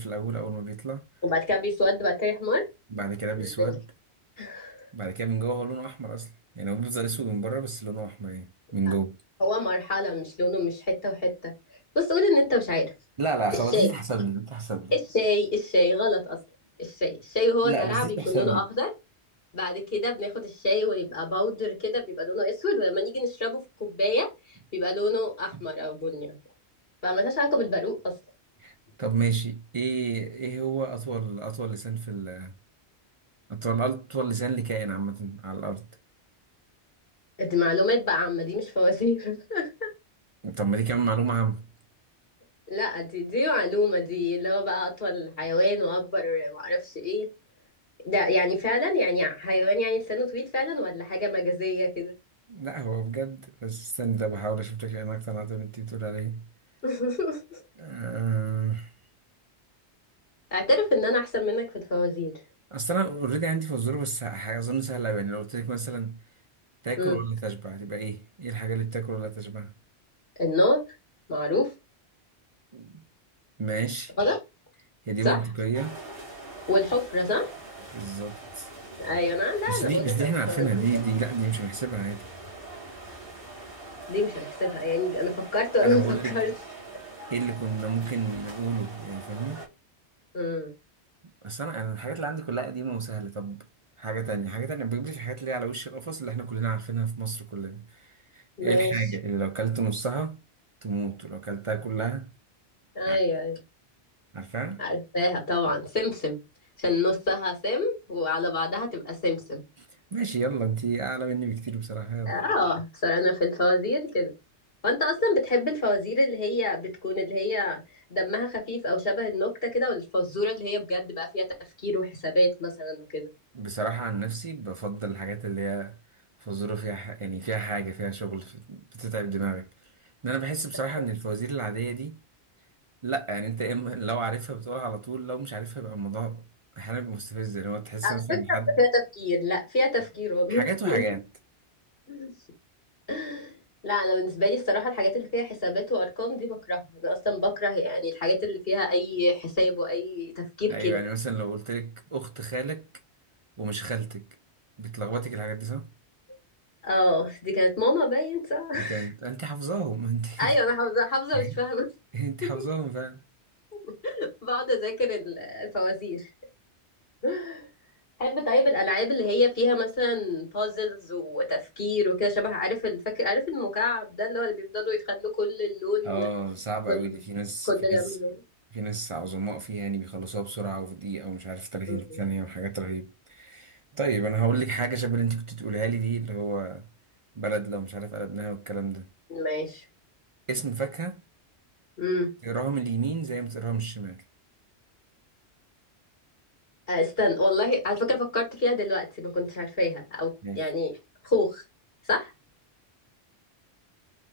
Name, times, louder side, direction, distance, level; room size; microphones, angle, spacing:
voice 1, 0.0-1.0 2.9-3.8 4.9-6.3 6.6-8.5 8.7-9.2 13.2-14.9 17.6-18.6 28.6-32.5 33.5-35.9 40.4-41.6 52.5-56.4 57.8-58.9 62.7-66.2 66.8-69.7 72.7-73.0 73.6-74.1 75.1-76.0 77.9-78.7 79.7-82.3 85.8-86.4 87.3-89.6 91.4-93.7 94.0-100.4 100.8-102.3 103.1-103.2 104.3-104.8 110.1-112.4 123.5-126.0 126.4-129.7 130.2-132.2 133.0-136.4 136.8-138.7 140.5-141.2 150.7-152.9 153.6-154.2 154.8-155.9 158.7-160.5 161.3-161.6 162.1-163.2 176.0-178.0 178.7-186.9 187.4-189.1 190.5-191.2 192.4-194.2 200.4-200.7, right 5 dB, 40° right, 0.5 m, -30 dB
voice 2, 1.2-2.6 3.4-3.7 4.4-4.8 9.4-11.5 12.0-12.9 13.7-13.9 14.9-16.4 16.8-18.9 19.5-24.3 24.7-26.3 27.0-28.1 37.4-39.9 42.7-47.3 48.0-52.1 56.8-57.6 60.5-62.3 67.0-67.2 70.4-70.8 71.3-71.7 74.2-74.4 75.2-75.4 76.7-77.5 79.0-80.7 84.1-86.5 90.3-90.7 98.6-98.9 103.0-103.6 104.8-106.4 106.8-109.6 112.3-114.3 114.8-117.8 118.1-121.5 121.8-123.3 138.0-141.0 142.1-142.3 143.1-143.5 143.8-151.0 156.8-159.1 160.4-161.9 162.4-162.6 163.7-166.3 167.2-167.7 168.2-176.3 176.9-177.1 177.7-178.4 181.9-182.2 189.3-189.8 192.0-192.3 196.9-200.9 201.2-201.6 202.1-202.3, left 1 dB, 55° left, 1.9 m, -26 dB
sound 1, 75.7-89.7, right 2 dB, 55° right, 1.8 m, -43 dB
5.1 x 2.6 x 3.7 m
omnidirectional pair, 1.2 m